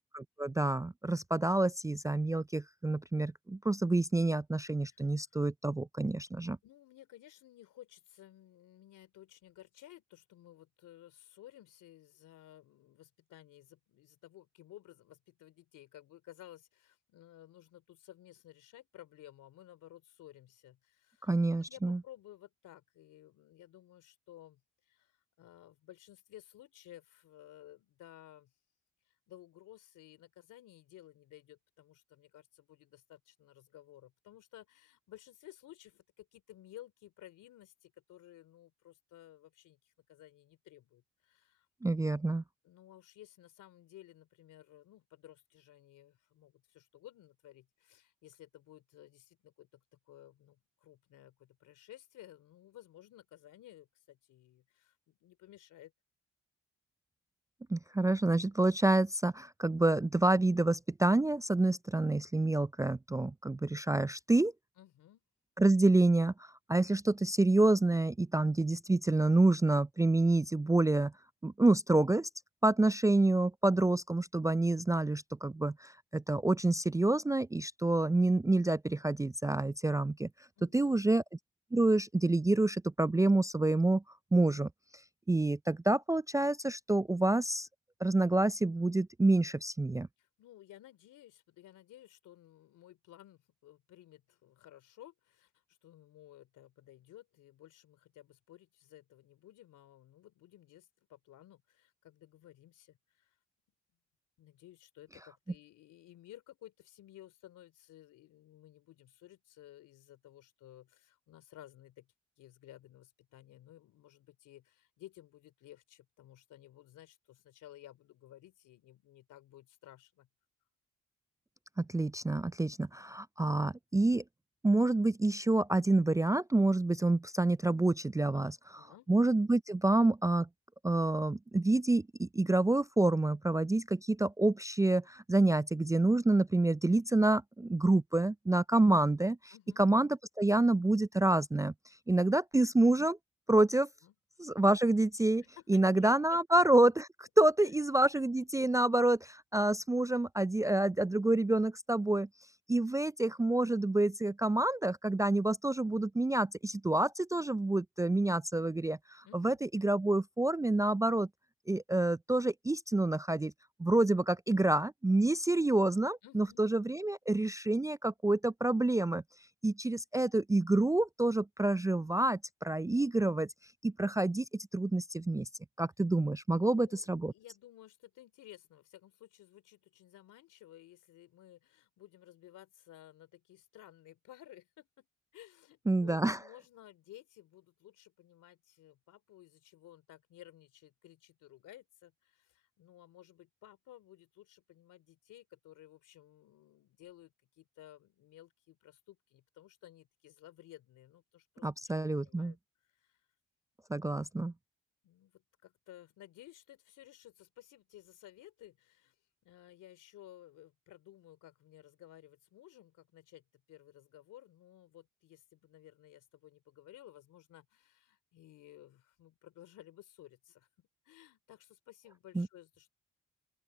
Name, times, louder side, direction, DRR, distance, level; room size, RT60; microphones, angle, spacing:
voice 1, 0.1-6.6 21.3-22.0 41.8-42.4 57.7-64.5 65.6-71.1 71.4-72.3 72.6-80.3 80.7-81.2 81.7-84.0 84.3-84.7 85.3-87.7 88.0-90.1 121.8-124.2 124.6-128.6 129.1-130.5 130.8-139.3 139.8-140.1 140.4-141.7 142.1-143.2 143.5-143.9 144.4-145.4 145.7-152.3 152.7-161.3 161.7-163.5 163.8-169.2 169.6-173.5 173.8-175.5 175.8-177.3 185.9-186.4 201.6-202.5 203.9-204.5 222.4-222.5, right 2 dB, 10° right, 0.4 m, -28 dB
voice 2, 6.6-24.6 24.9-28.5 29.1-41.7 42.6-55.9 64.8-65.2 80.6-81.0 90.2-103.3 104.4-112.1 112.4-120.3 128.3-128.5 128.8-129.1 138.7-139.0 139.5-139.8 144.0-144.1 145.4-146.4 147.6-147.7 159.2-159.6 166.2-166.6 176.5-185.1 185.3-202.6 202.9-203.2 205.0-209.1 209.4-222.9, left 13 dB, 80° left, 3.3 m, -56 dB
open air
supercardioid pair, 55°, 31 cm